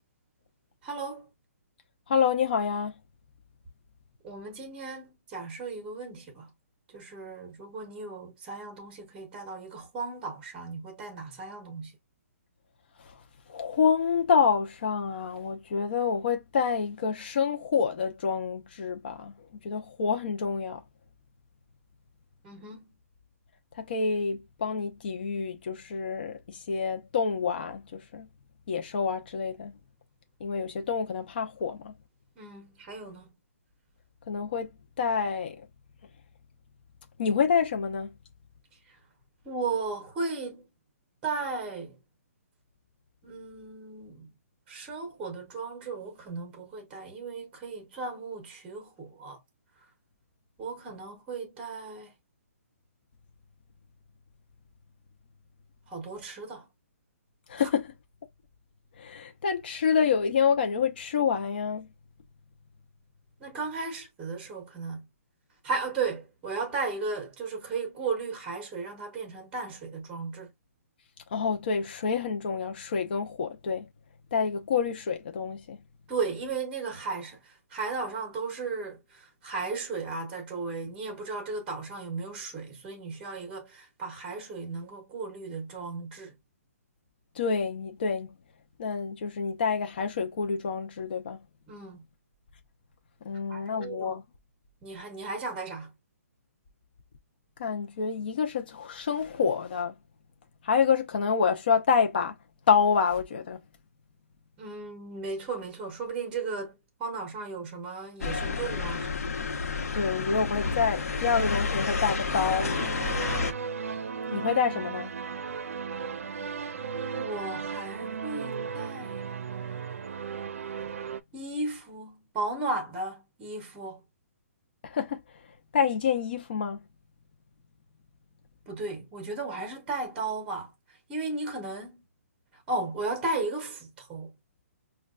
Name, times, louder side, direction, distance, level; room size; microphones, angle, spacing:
voice 1, 0.8-1.3 4.2-6.5 6.9-11.9 22.4-23.0 32.4-33.3 38.9-39.0 39.4-40.6 41.2-42.0 43.2-44.3 44.7-49.4 50.6-52.1 55.9-56.7 57.6-57.7 63.4-65.1 65.6-70.5 76.1-86.3 91.7-92.0 93.5-94.2 94.8-95.9 104.6-109.2 117.1-119.2 121.3-124.0 128.7-130.7 131.1-132.0 132.5-134.3, right 3 dB, 10° right, 0.8 m, -35 dB
voice 2, 2.1-2.9 13.5-19.3 19.6-20.8 23.8-28.3 28.7-29.7 30.4-31.9 34.3-34.7 35.0-35.6 37.2-38.1 57.5-57.9 59.0-61.9 71.3-73.8 74.3-75.8 87.4-88.3 88.8-91.4 93.2-94.2 97.6-99.9 100.6-102.3 102.7-103.6 109.9-112.7 114.3-115.1 124.8-125.2 125.7-126.8, left 6 dB, 40° left, 0.6 m, -27 dB
sound 1, 108.2-113.5, left 4 dB, 70° left, 0.9 m, -30 dB
sound 2, 112.6-121.2, right 6 dB, 60° right, 0.6 m, -35 dB
5.6 x 2.3 x 2.4 m
hypercardioid pair, 175°, 8 cm